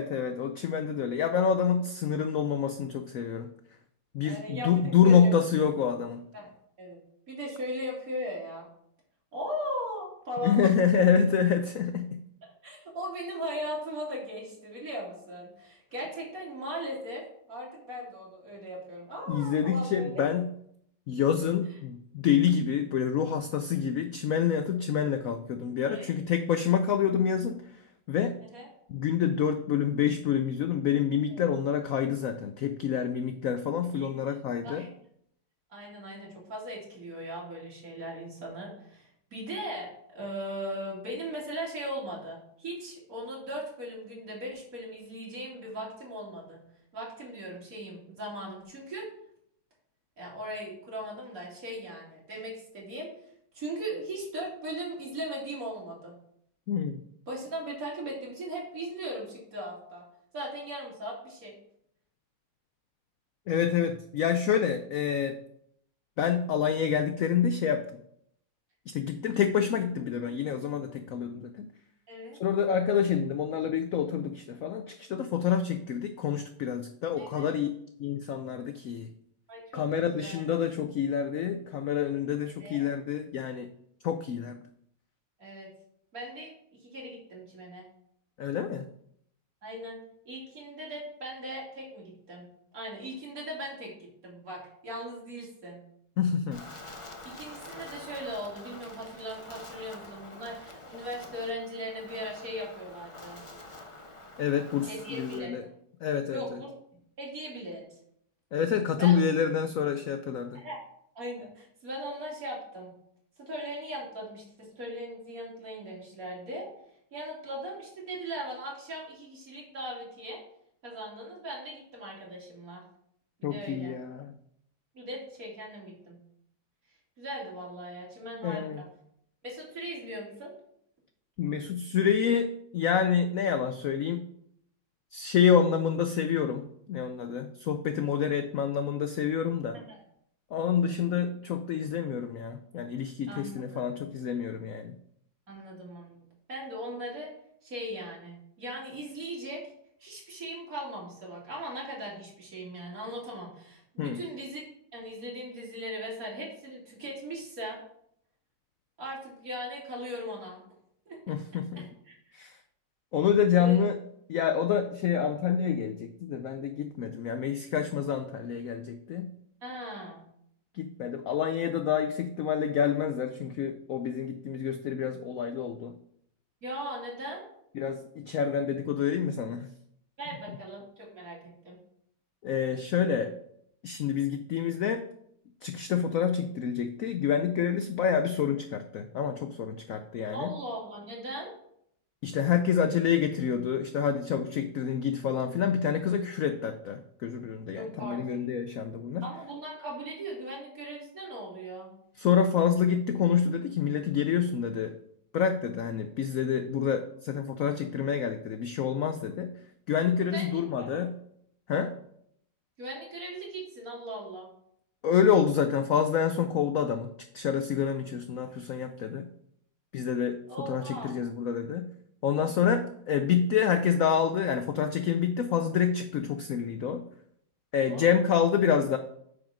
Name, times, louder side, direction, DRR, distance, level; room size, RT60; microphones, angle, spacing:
voice 1, 0.0-3.5 4.1-6.2 10.4-12.2 19.3-20.5 21.1-27.8 28.1-28.3 28.9-34.8 56.7-57.0 63.5-65.4 66.2-67.8 68.9-71.7 72.4-77.7 78.0-79.1 79.7-83.7 84.0-84.6 88.4-88.9 96.2-96.6 104.4-105.7 106.0-106.6 108.5-110.6 123.4-124.3 128.4-128.8 131.4-134.2 135.1-139.8 140.5-144.9 154.0-154.2 161.3-161.8 162.3-162.6 163.1-164.0 164.3-169.3 170.7-175.9 177.7-179.7 182.4-183.3 183.8-185.0 185.6-190.5 192.2-199.3 202.2-204.9 205.3-209.5 209.9-211.1 211.7-211.9 215.0-219.3 219.9-221.9 222.2-227.0 227.7-229.0, left 8 dB, 70° left, 9 dB, 0.8 m, -27 dB
voice 2, 4.2-5.3 6.3-6.5 6.8-7.0 7.3-8.7 9.3-10.7 12.4-20.1 25.8-26.1 28.4-28.7 31.3-31.5 33.9-34.2 34.6-34.9 35.7-39.9 40.1-46.6 46.9-49.1 50.2-53.1 53.5-56.2 57.3-60.0 60.3-61.6 72.1-72.4 77.2-77.6 79.5-80.4 82.6-82.9 85.4-85.7 86.1-86.5 86.8-87.8 89.6-90.0 90.2-92.5 92.7-95.8 97.2-103.4 104.9-105.5 106.3-106.7 107.2-107.8 109.0-109.2 110.5-110.8 111.1-112.9 113.5-116.7 117.1-120.4 120.8-122.8 123.4-123.9 124.9-126.2 127.2-128.8 129.4-130.5 139.7-140.0 143.3-143.8 145.5-146.2 146.5-147.3 147.6-149.6 150.0-154.6 154.9-157.8 159.0-160.6 161.1-161.2 161.7-162.1 163.5-163.8 169.6-170.2 176.6-177.4 180.2-181.8 190.3-191.5 197.7-198.5 199.2-201.9 210.3-210.9 212.8-214.5 220.5-221.2 227.9-228.3, equal, 50° right, -4 dB, 3.3 m, -39 dB
Wind, 96.5-105.4, left 2 dB, 25° left, 0.8 m, -47 dB
8.9 x 5.0 x 6.0 m, 0.70 s
omnidirectional pair, 2.0 m